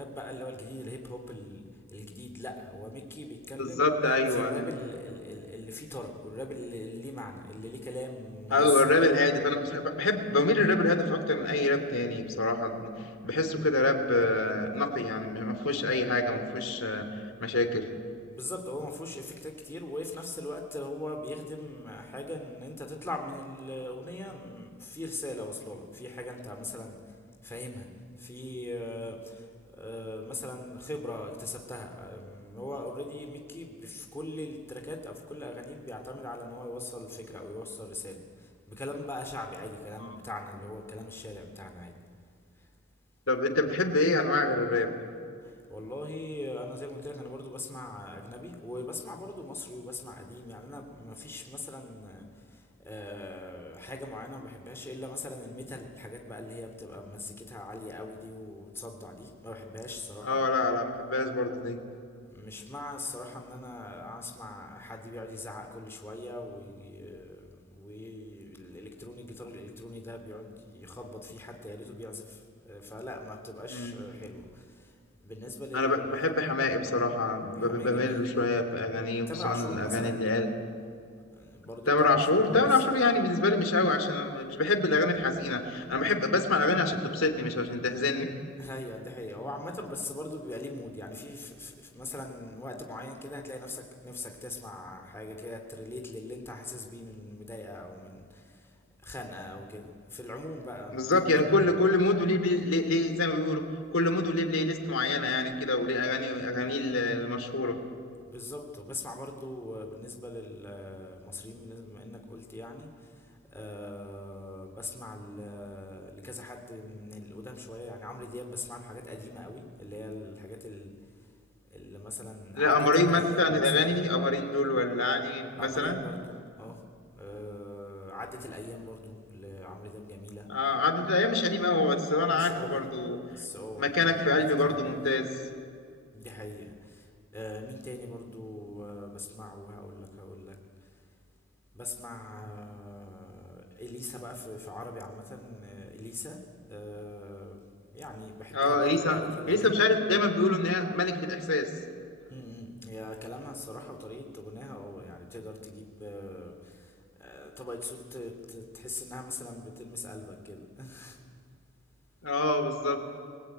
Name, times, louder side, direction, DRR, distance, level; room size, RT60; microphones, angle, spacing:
voice 1, 0.0-3.9 4.3-8.8 18.3-27.9 28.2-41.9 42.6-42.7 45.4-60.5 62.3-76.4 77.5-78.3 79.3-80.2 81.4-82.8 88.6-101.7 108.3-121.3 121.7-124.0 125.6-126.8 127.2-130.5 132.3-132.8 133.3-134.8 136.1-141.0 141.7-147.6 147.9-149.9 152.3-161.2, left 1 dB, 10° left, 3 dB, 2.9 m, -41 dB
voice 2, 3.6-4.7 8.5-12.9 13.2-17.0 17.4-17.9 43.3-44.9 60.2-61.8 73.7-73.9 75.7-80.5 81.9-88.3 100.9-103.6 103.9-107.8 122.6-126.0 130.5-133.2 133.8-135.3 148.5-149.2 149.5-151.7 162.2-163.1, left 2 dB, 85° left, 5 dB, 2.9 m, -26 dB
29.0 x 20.0 x 9.1 m, 2.3 s
head